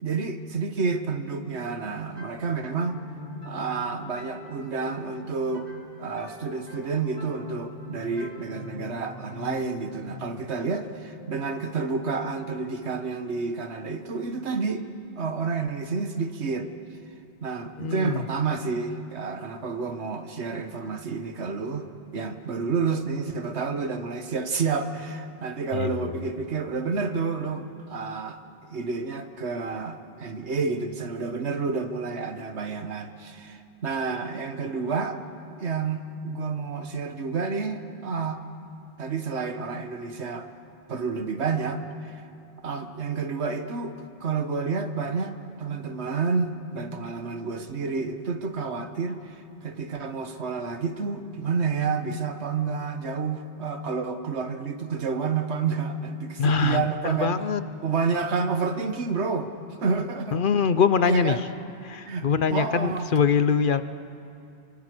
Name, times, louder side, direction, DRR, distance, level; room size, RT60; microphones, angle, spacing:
voice 1, 0.0-3.0 3.4-5.7 6.0-14.9 15.2-16.7 17.4-21.8 22.1-28.4 28.7-35.2 35.6-38.4 39.0-40.5 40.9-42.1 42.6-57.4 57.8-59.5 59.8-60.4 61.0-61.4 62.1-63.1, right 4 dB, 75° right, 7 dB, 1.5 m, -29 dB
sound 1, 2.2-11.7, left 2 dB, 80° left, 5.2 m, -44 dB
voice 2, 17.8-18.2 25.7-26.1 56.4-56.8 57.2-57.6 60.3-61.4 61.8-63.8, left 6 dB, 55° left, 12 dB, 0.8 m, -23 dB
27.5 x 24.0 x 6.2 m, 2.6 s
omnidirectional pair, 1.1 m